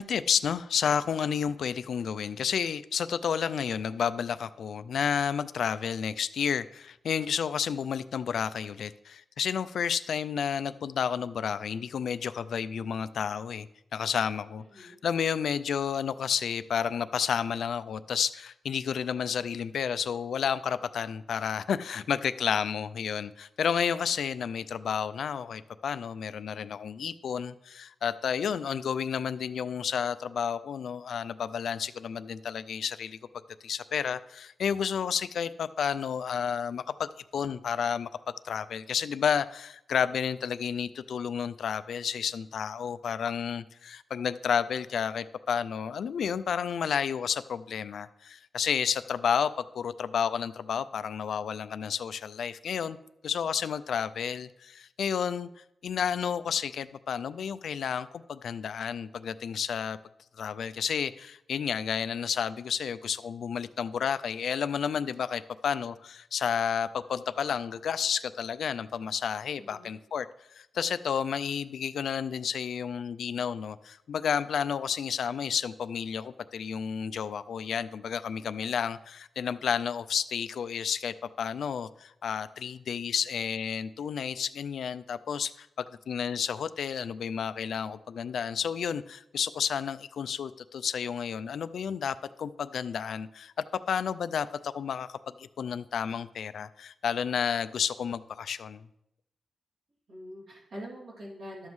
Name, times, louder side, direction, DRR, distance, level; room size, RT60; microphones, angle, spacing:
voice 1, 0.0-13.7 13.9-33.2 33.6-38.1 38.4-53.0 53.2-60.0 60.4-93.5 93.9-98.8, left 7 dB, 70° left, 13 dB, 0.3 m, -31 dB
voice 2, 69.6-69.9 100.1-101.7, equal, 60° right, -4 dB, 2.7 m, -44 dB
12.5 x 7.2 x 3.1 m, 0.82 s
wide cardioid pair, 170°, 0 cm